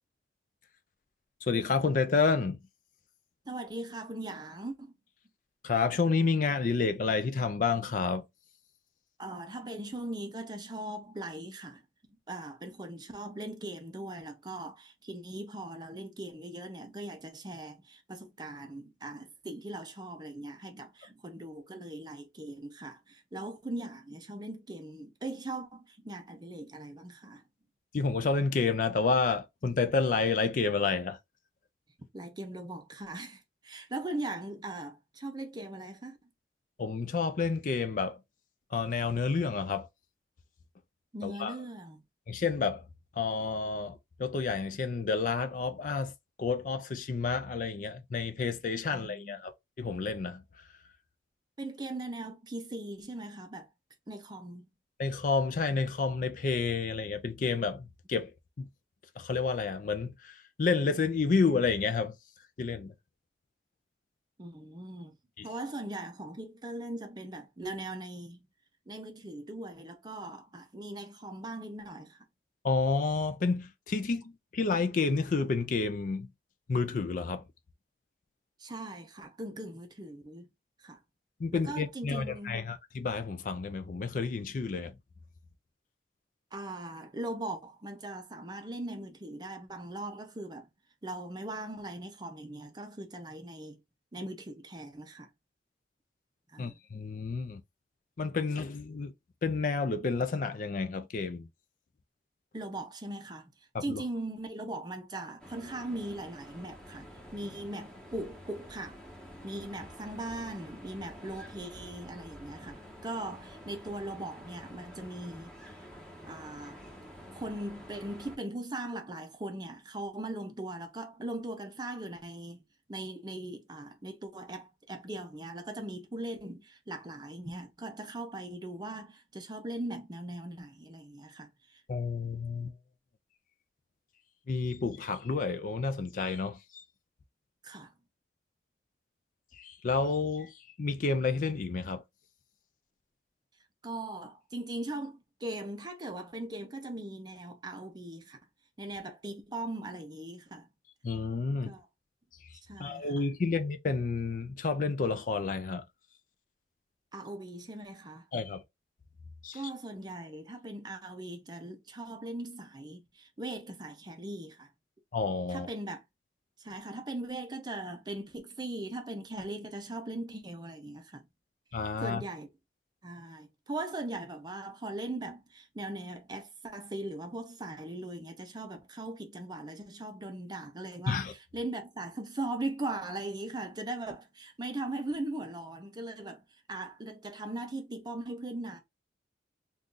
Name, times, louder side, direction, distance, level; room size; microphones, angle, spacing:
voice 1, 1.4-2.6 5.6-8.2 27.9-31.2 36.8-38.2 38.7-39.9 41.2-41.6 42.3-42.8 43.2-46.1 46.4-50.4 55.0-58.3 58.6-58.7 59.2-62.1 62.6-62.9 65.4-65.5 72.6-76.3 76.7-77.4 81.4-84.9 96.6-97.6 98.2-99.1 99.4-101.5 103.7-104.0 131.9-132.7 134.5-136.8 139.5-142.0 151.0-151.7 152.8-155.8 158.3-158.6 159.4-159.6 165.1-165.7 171.7-172.2 181.1-181.3, left 4 dB, 45° left, 0.4 m, -30 dB
voice 2, 3.5-4.9 9.2-11.8 12.1-27.4 32.1-36.2 41.1-42.0 48.9-49.4 51.6-53.7 54.1-54.7 64.4-65.2 65.4-68.5 68.9-72.2 78.6-80.5 80.8-81.0 81.5-82.6 86.5-90.7 91.0-93.8 94.1-95.3 96.5-96.8 102.5-103.5 103.8-109.0 109.4-115.9 116.3-116.8 117.3-122.6 122.9-131.8 137.6-137.9 143.8-148.4 148.8-150.7 151.6-151.9 152.7-153.2 157.1-158.2 159.5-164.7 165.5-166.0 166.6-171.3 172.0-172.5 173.0-186.4 186.7-188.8, right 1 dB, 25° right, 0.6 m, -40 dB
sound 1, 105.4-118.4, equal, 5° left, 1.1 m, -49 dB
2.6 x 2.4 x 3.6 m
head